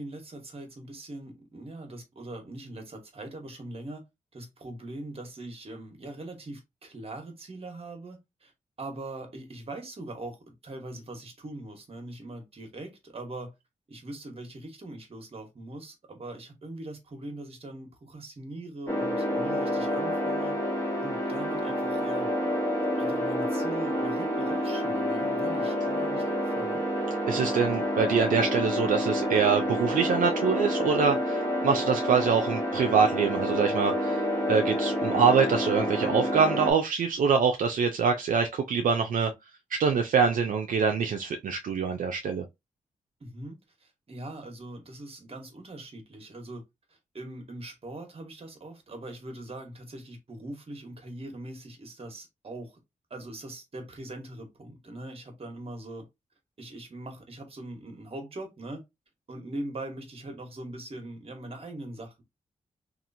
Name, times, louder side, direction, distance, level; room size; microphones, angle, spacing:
voice 1, 0.0-4.0 4.3-8.5 8.8-13.5 13.9-20.6 21.0-22.3 23.0-26.8 43.2-46.6 46.9-52.8 53.1-56.0 56.6-58.8 59.3-62.2, right 1 dB, 45° right, 1.1 m, -41 dB
sound 1, 18.9-36.7, equal, 20° left, 1.2 m, -28 dB
voice 2, 27.3-34.2 34.5-39.3 39.7-42.4, right 6 dB, 75° right, 0.4 m, -25 dB
2.9 x 2.4 x 2.5 m
cardioid pair, 80°, 14 cm